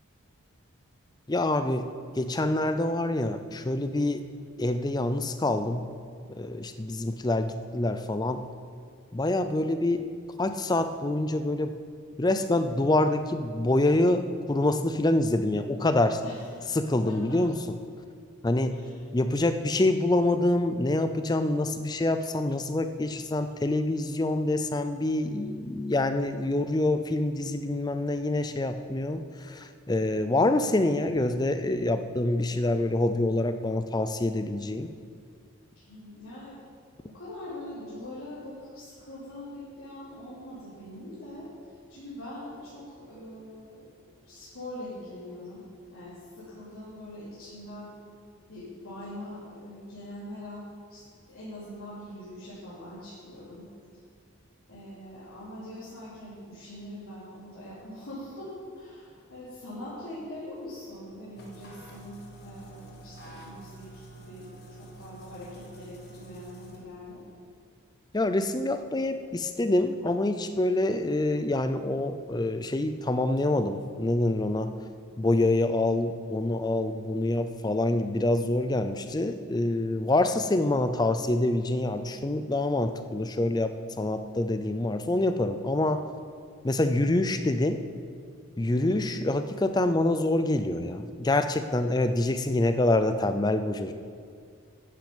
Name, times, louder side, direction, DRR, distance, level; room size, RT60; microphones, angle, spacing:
voice 1, 1.3-1.9 2.2-4.2 4.6-5.9 6.3-8.4 9.1-10.1 10.4-11.7 12.2-16.2 16.7-17.5 18.4-18.8 19.1-34.9 68.1-74.7 75.2-86.0 86.6-87.8 88.6-93.9, left 2 dB, 20° left, 9 dB, 0.4 m, -26 dB
voice 2, 16.2-16.7 17.0-17.4 18.7-19.0 35.7-36.6 37.1-41.5 41.9-45.6 45.9-47.9 48.5-50.6 50.9-53.7 54.7-64.5 64.8-67.2 88.7-89.0, left 1 dB, 80° left, -11 dB, 3.3 m, -43 dB
floppy disk, 61.4-66.8, right 2 dB, 45° left, 1.5 m, -48 dB
10.5 x 9.3 x 5.1 m, 2.1 s
head